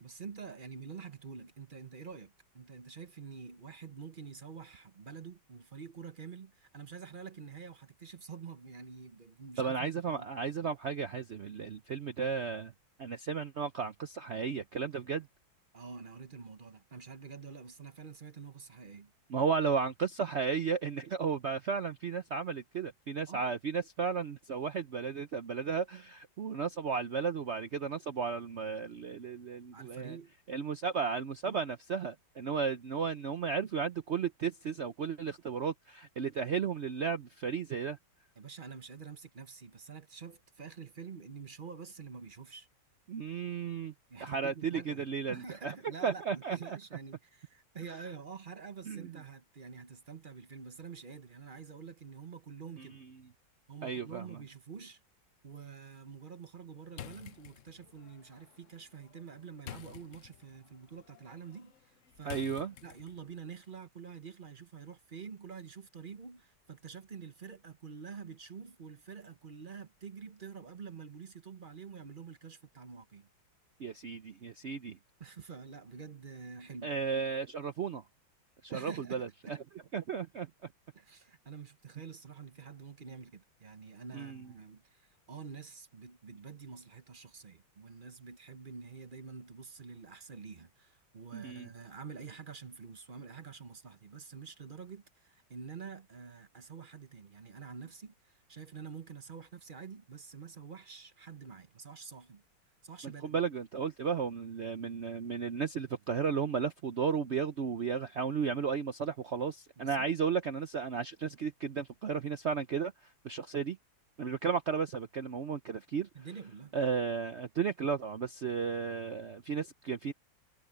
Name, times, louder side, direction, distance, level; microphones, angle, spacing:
voice 1, 0.0-10.3 15.7-19.1 23.3-23.4 29.7-30.3 31.4-31.6 38.4-42.7 44.1-53.0 53.7-55.0 55.4-62.4 62.8-73.3 75.2-77.4 78.7-79.6 80.9-102.4 102.8-103.4 109.8-110.1 116.1-116.8, right 6 dB, 35° right, 0.8 m, -47 dB
voice 2, 9.6-12.7 13.0-15.3 19.3-30.2 30.5-38.0 43.1-43.9 44.2-45.7 46.0-46.8 48.9-49.2 52.8-52.9 53.8-54.2 62.2-62.7 73.8-75.0 76.8-78.0 78.6-79.6 79.9-80.5 84.1-84.5 91.3-91.7 103.0-113.8 114.2-116.1 116.7-120.1, right 6 dB, 70° right, 0.6 m, -34 dB
sound 1, 56.9-63.4, left 10 dB, 60° left, 0.8 m, -51 dB
omnidirectional pair, 2.1 m